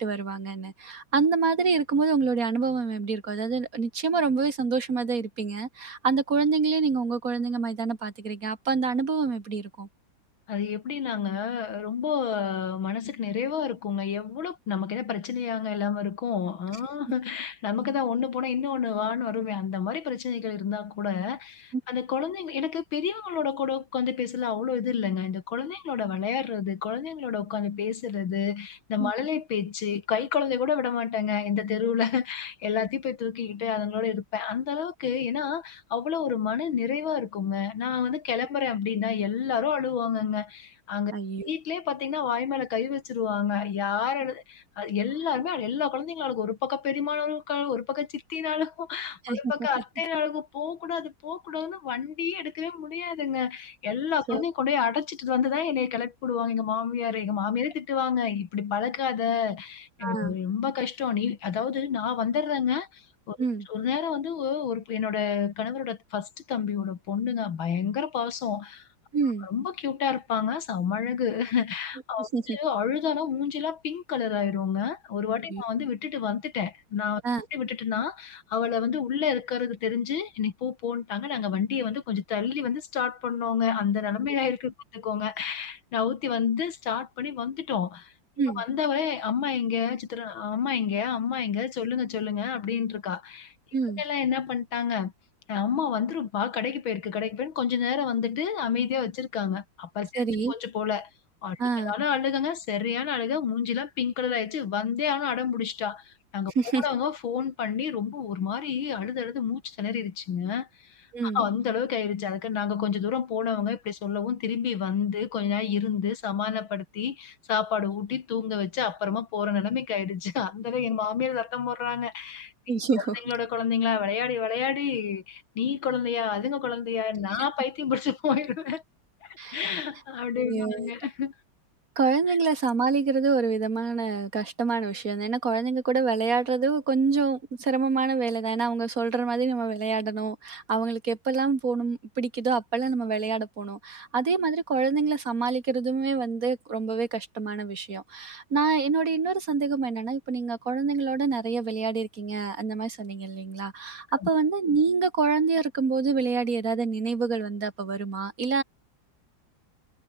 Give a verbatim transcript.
கூப்ட்டு வருவாங்கன்னு. அந்த மாதிரி இருக்கும்போது உங்களுடைய அனுபவம் எப்படி இருக்கும்? அதாவது நிச்சயமா ரொம்பவே சந்தோஷமா தான் இருப்பீங்க. அந்த குழந்தைங்களையும் நீங்க உங்க குழந்தைங்க மாரி தானே பார்த்துக்கிறீங்க. அப்ப அந்த அனுபவம் எப்படி இருக்கும்? அது எப்படின்னாங்க, ரொம்ப மனசுக்கு நிறைவா இருக்குங்க. எவ்வளோ நமக்கு என்ன பிரச்சனையாங்க இல்லாம இருக்கும். ஆ நமக்கு தான் ஒண்ணு போனா இன்னும் ஒண்ணு வான்னு வருமே, அந்த மாரி பிரச்சனைகள் இருந்தா கூட, அந்த குழந்தைங்க எனக்கு பெரியவங்களோட கூட உட்காந்து பேசல அவ்வளோ இது இல்லங்க. இந்த குழந்தைங்களோட விளையாடுறது, குழந்தைங்களோட உட்காந்து பேசுறது, இந்த ம். மழலை பேச்சு, கை குழந்தைய கூட விட மாட்டேங்க. இந்த தெருவுல எல்லாத்தையும் போய் தூக்கிக்கிட்டு அதுங்களோட இருப்பேன். அந்த அளவுக்கு ஏன்னா, அவ்வளோ ஒரு மன நிறைவா இருக்குங்க. நான் வந்து கிளம்புறேன் அப்டின்னா எல்லாரும் அழுவாங்கங்க. அங்க ஐயோ! வீட்லயே பார்த்தீங்கன்னா, வாய் மேல கை வச்சுருவாங்க. யார் அழு அது எல்லாருமே அழு- எல்லா குழந்தைங்களும் அழுகும். ஒரு பக்கம் பெரியம்மானாலும் அழுகும், ஒரு பக்கம் சித்தின்னு அழுகும், ஒரு பக்கம் அத்தைன்னு அழுகும். போக்கூடாது, போக்கூடாதுன்னு வண்டியே எடுக்கவே முடியாதுங்க. எல்லா சோ குழந்தையும் கொண்டு போய் அடைச்சிட்டு வந்து தான் என்னைய கிளப்பி விடுவாங்க எங்க மாமியாரு. எங்க மாமியாரே திட்டுவாங்க. "இப்படி பழக்காத. ஆ. எனக்கு ரொம்ப கஷ்டம். நீ" அதாவது நான் வந்துடுறேங்க. ஒரு ம். ஒரு நேரம் வந்து ஒ ஒரு என்னோட கணவரோட ஃபர்ஸ்ட் தம்பியோட பொண்ணுங்க. பயங்கர பாசம். ம். ரொம்ப கியூட்டா இருப்பாங்க. செம அழகு. அவ வந்து அழுதானா மூஞ்சிலாம் பிங்க் கலர் ஆயிருங்க. ஒரு வாட்டி ஐயோ! நான் வந்து விட்டுட்டு வந்துட்டேன். நான் வந்து ஆ. எப்படி விட்டுட்டேன்னா, அவள வந்து உள்ள இருக்கிறது தெரிஞ்சு, "நீ போ போன்ட்டாங்க." நாங்க வண்டிய வந்து கொஞ்சம் தள்ளி வந்து ஸ்டார்ட் பண்ணோங்க. அந்த நிலைமை ஆயிருக்கு பார்த்துக்கோங்க. நவுத்தி வந்து ஸ்டார்ட் பண்ணி வந்துட்டோம். இவ ம். வந்தவளே, "அம்மா எங்க? சித்ரா அம்மா எங்க? அம்மா எங்க? சொல்லுங்க, சொல்லுங்க." அப்படின்ட்டுருக்கா. ம். இவங்கலாம் என்ன பண்ட்டாங்க, "அம்மா வந்துரும்ப்பா, கடைக்கு போயிருக்கு, கடைக்கு போயிருன்னு" கொஞ்ச நேரம் வந்துட்டு அமைதியா வச்சிருக்காங்க. அப்ப சரி. தெரிஞ்சு போச்சு போல. ஆ. அழுகலான அழுகங்க. சரியான அழுக. மூஞ்சிலாம் பிங்க் கலர் ஆயிடுச்சு. வந்தே ஆகணும்னு அடம் புடிச்சுட்டா. நாங்க போனவங்க ஃபோன் பண்ணி ரொம்ப ஒரு மாரி அழுது அழுது மூச்சு திணறிருச்சுங்க. ம். அந்த அளவுக்கு ஆயிருச்சு. அதுக்கு நாங்க கொஞ்சம் தூரம் போனவங்க இப்படி சொல்லவும், திரும்பி வந்து கொஞ்ச நேரம் இருந்து சமாதானப்படுத்தி, சாப்பாடு ஊட்டி, தூங்க வச்சு, அப்புறமா போற நிலைமைக்கு ஆயிடுச்சு. அந்த அளவுக்கு எங்க மாமியார் சத்தம் போடுறாங்க. "நீ ஐயோ! குழந்தைங்களோட குழந்தைங்களா விளையாடி விளையாடி, நீ குழந்தையா? அதுங்க குழந்தையா? நான் பைத்தியம் பிடிச்சு போயிருவேன்." அப்படிம்பாங்க. குழந்தைங்கள சமாளிக்கிறது ஒரு விதமான கஷ்டமான விஷயம் தான். ஏன்னா குழந்தைங்க கூட விளையாடுறது கொஞ்சம் சிரமமான வேலை தான். ஏன்னா அவங்க சொல்ற மாதிரி நம்ம விளையாடணும். அவங்களுக்கு எப்பலாம் போணும் பிடிக்குதோ அப்பலாம் நம்ம விளையாட போணும். அதே மாதிரி குழந்தைங்கள சமாளிக்கிறதுமே வந்து ரொம்பவே கஷ்டமான விஷயம். நான் என்னோட இன்னொரு சந்தேகம் என்னன்னா, இப்ப நீங்க குழந்தைங்களோட நெறைய விளையாடியிருக்கீங்க அந்த மாரி சொன்னீங்க இல்லைங்களா? அப்ப வந்து நீங்க குழந்தையா இருக்கும்போது விளையாடிய ஏதாவது நினைவுகள் வந்து அப்ப வருமா? இல்ல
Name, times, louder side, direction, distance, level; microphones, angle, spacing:
voice 1, 0.0-9.9 29.0-29.1 41.1-41.5 49.2-49.5 54.3-54.4 60.0-60.4 63.4-63.7 69.1-69.5 72.2-72.6 75.5-75.6 77.2-77.4 88.4-88.6 93.7-94.0 100.1-100.5 101.6-101.9 106.6-106.8 111.1-111.4 122.7-123.2 129.4-129.7 130.4-130.9 132.0-158.6, right 4 dB, 45° right, 2.7 m, -26 dB
voice 2, 10.5-41.1 41.5-63.4 63.7-68.8 69.4-77.2 77.5-88.1 88.6-93.5 94.0-95.1 95.5-101.1 101.4-110.7 111.2-122.5 123.3-128.8 129.2-131.3 154.2-154.3, left 7 dB, 75° left, 2.5 m, -29 dB
omnidirectional pair, 2.2 m